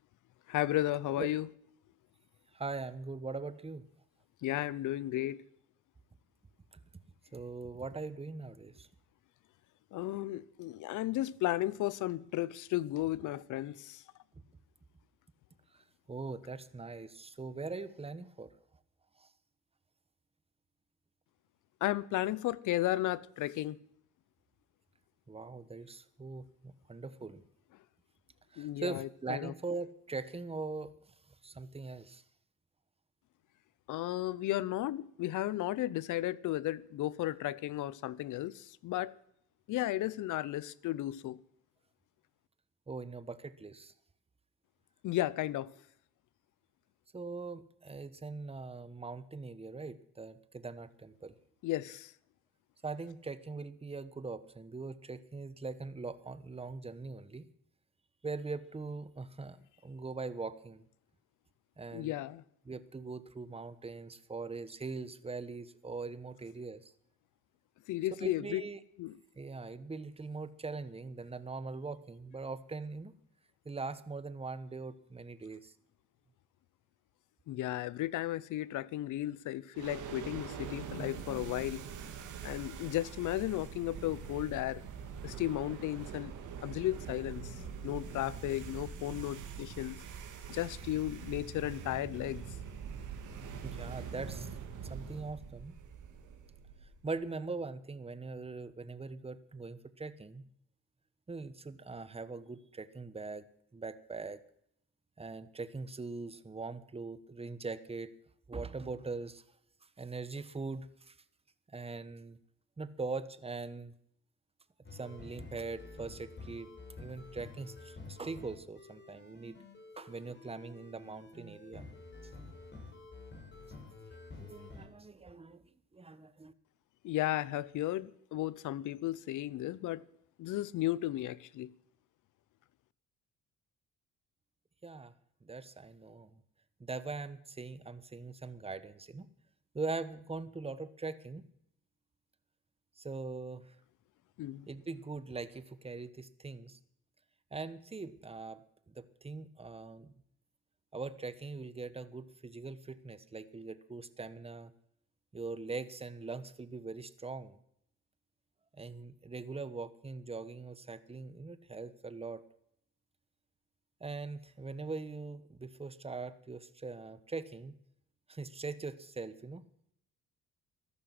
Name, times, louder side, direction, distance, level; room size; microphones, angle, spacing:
voice 1, 0.5-1.5 4.4-5.4 9.9-14.0 21.8-23.8 28.6-29.5 33.9-39.1 39.7-41.4 45.0-45.7 51.6-52.1 61.9-62.4 67.9-68.6 69.0-69.1 77.5-81.8 82.4-84.8 85.2-86.3 86.6-87.5 87.8-90.0 90.5-92.4 127.0-130.0 130.4-131.7 144.4-144.7, left 15 dB, 80° left, 0.8 m, -34 dB
voice 2, 2.5-3.9 6.7-6.8 7.3-8.9 15.7-18.5 19.2-19.3 25.3-27.4 28.5-31.1 31.4-32.2 42.9-43.9 47.1-51.3 52.8-57.4 58.2-60.8 61.8-62.1 62.6-66.9 68.2-68.8 69.4-73.1 73.6-75.7 90.5-90.6 93.6-94.6 94.8-95.7 97.0-100.4 101.3-103.4 103.7-104.4 105.2-108.1 108.5-109.4 110.0-111.2 111.7-112.4 112.8-113.9 114.9-116.7 117.0-119.6 120.0-121.8 124.4-125.6 125.9-126.5 134.8-135.1 135.4-136.4 136.8-139.3 139.7-141.5 143.0-143.8 144.7-146.8 147.5-150.2 150.9-154.7 155.3-157.6 158.8-162.4 164.0-167.8 168.3-169.7, right 3 dB, 20° right, 1.2 m, -42 dB
sound 1, 79.7-97.1, right 6 dB, 80° right, 2.6 m, -44 dB
sound 2, 114.8-124.9, left 3 dB, 35° left, 5.3 m, -50 dB
14.5 x 11.5 x 7.9 m
cardioid pair, 90°, 30 cm